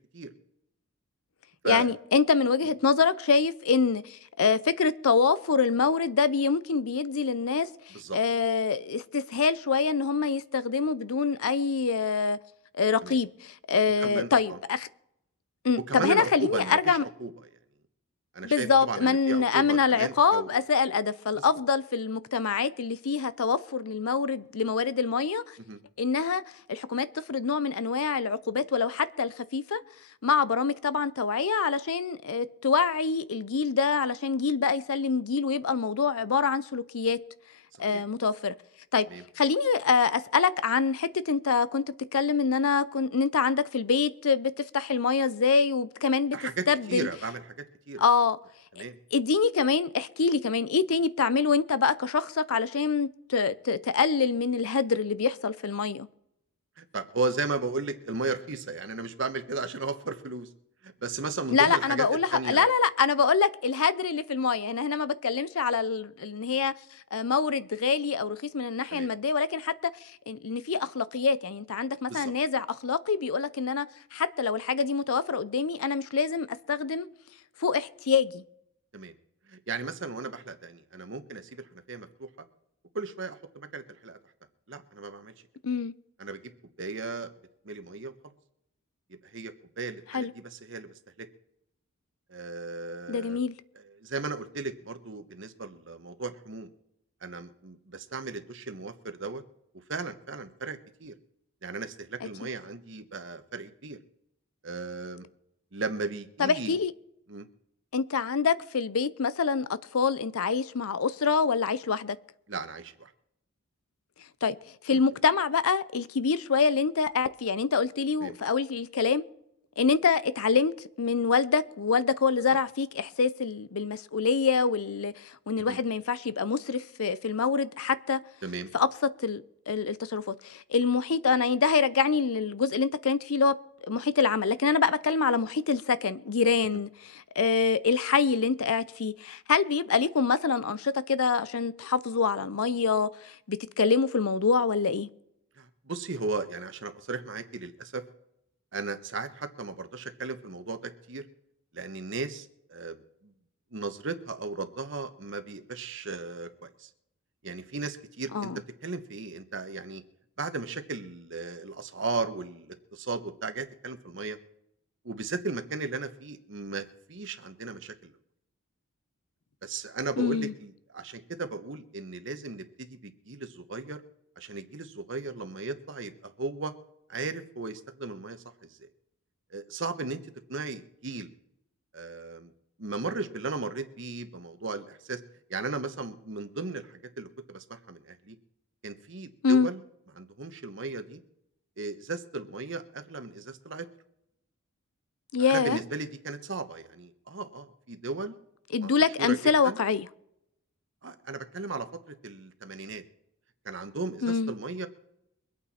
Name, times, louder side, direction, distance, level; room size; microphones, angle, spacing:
voice 1, 1.6-7.7 8.1-12.4 12.7-14.9 15.6-17.0 18.4-25.4 26.0-26.4 26.7-29.8 30.2-37.2 37.8-38.5 38.9-39.1 39.4-41.8 42.1-46.4 46.7-47.1 48.0-48.4 48.8-48.9 49.1-56.1 61.5-66.7 67.1-69.7 70.3-73.9 74.1-77.1 77.6-78.4 85.6-85.9 90.1-90.3 93.1-93.5 106.4-106.9 107.9-112.2 114.4-114.6 114.8-119.2 119.8-120.7 121.0-128.2 128.7-128.9 129.2-129.4 129.7-133.5 133.8-143.1 143.5-145.1 158.3-158.6 170.2-170.5 189.4-189.7 195.3-195.8 198.7-200.1 204.2-204.5, left 5 dB, 85° left, 0.6 m, -25 dB
voice 2, 14.0-14.6 15.9-17.3 18.3-20.5 21.3-21.5 25.7-25.8 37.8-38.0 39.1-39.2 46.3-48.0 48.7-49.0 56.8-60.5 60.8-62.7 68.9-69.1 72.1-72.3 78.9-79.1 79.5-82.3 82.9-84.2 84.7-85.3 86.2-86.5 86.8-87.3 87.6-88.1 89.1-91.3 92.3-93.4 93.7-96.7 97.2-99.4 99.9-101.1 101.6-104.0 104.6-105.2 105.7-106.8 107.3-107.5 112.5-113.1 114.9-115.0 118.2-118.4 125.6-125.8 128.4-128.7 136.7-136.8 145.6-148.0 148.7-151.2 151.7-153.3 153.7-156.9 157.4-158.5 158.8-160.0 160.4-164.4 165.0-168.1 169.6-174.0 174.4-176.7 177.1-178.4 178.7-178.9 179.5-181.3 181.9-182.5 182.8-185.2 185.5-188.4 188.8-189.8 190.1-191.2 191.8-193.9 195.5-198.3 198.8-198.9 199.2-199.4 199.6-199.8 201.0-203.0 203.6-204.9, right 3 dB, 60° right, 1.1 m, -35 dB
23.5 x 8.7 x 4.3 m
head